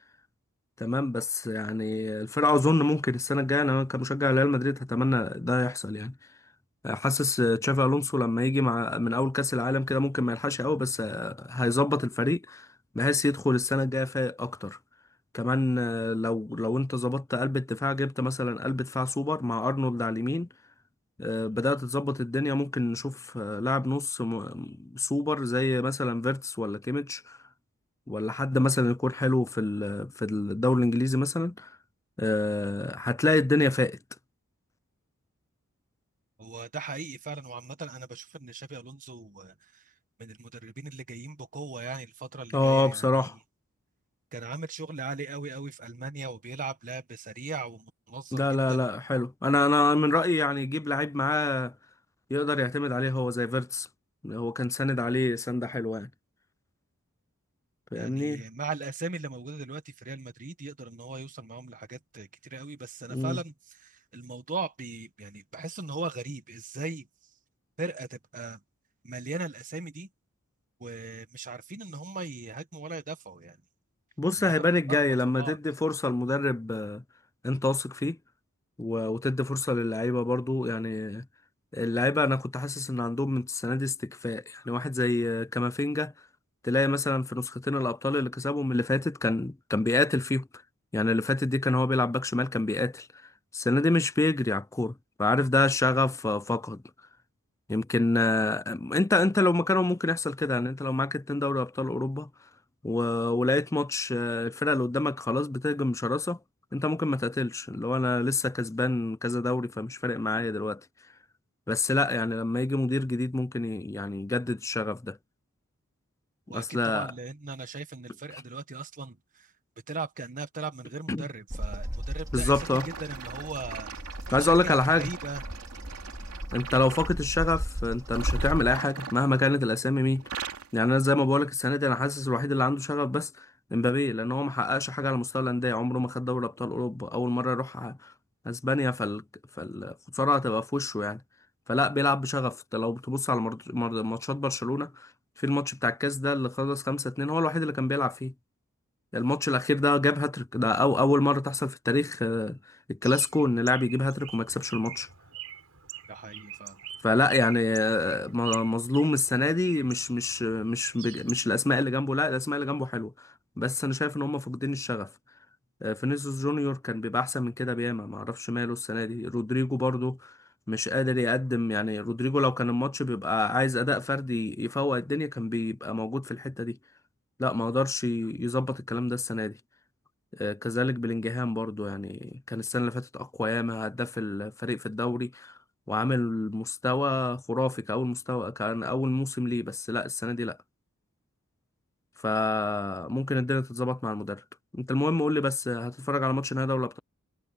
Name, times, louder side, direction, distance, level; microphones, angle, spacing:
voice 1, 0.8-6.1 6.8-12.7 13.0-14.8 15.3-20.5 21.2-27.4 28.1-31.8 32.2-34.0 42.5-43.3 48.3-51.7 52.3-53.9 54.2-56.1 57.9-58.4 63.1-63.4 74.2-77.0 77.4-78.2 78.8-81.3 81.7-86.1 86.6-90.5 90.9-93.1 93.5-96.8 97.7-102.3 102.8-106.4 106.7-110.8 111.7-115.2 116.5-117.1 118.3-118.4 121.1-121.3 122.3-122.9 124.3-125.1 126.5-130.2 130.7-138.1 138.4-139.2 139.6-141.2 141.7-145.1 145.4-148.3 149.1-155.1 157.0-165.1 165.8-170.4 170.7-176.8 177.4-179.6 180.3-185.5 185.9-190.6 192.2-194.4 194.7-197.0, left 2 dB, 15° left, 0.4 m, -27 dB
voice 2, 36.4-39.8 40.2-43.3 44.3-48.9 58.0-67.1 67.8-68.6 69.0-70.1 70.8-73.6 74.4-75.0 75.3-75.6 116.5-119.5 119.9-122.7 123.0-123.9 124.3-125.4 156.1-156.8, right 3 dB, 35° right, 1.2 m, -38 dB
Bird vocalization bird call bird song, 121.5-128.8, equal, 15° right, 2.7 m, -35 dB
sound 1, 122.5-127.2 128.0-129.8 130.1-130.8 131.4-131.6 132.2-132.3, right 6 dB, 85° right, 2.6 m, -40 dB
Bird, 153.0-161.8, right 12 dB, 70° right, 7.1 m, -43 dB
head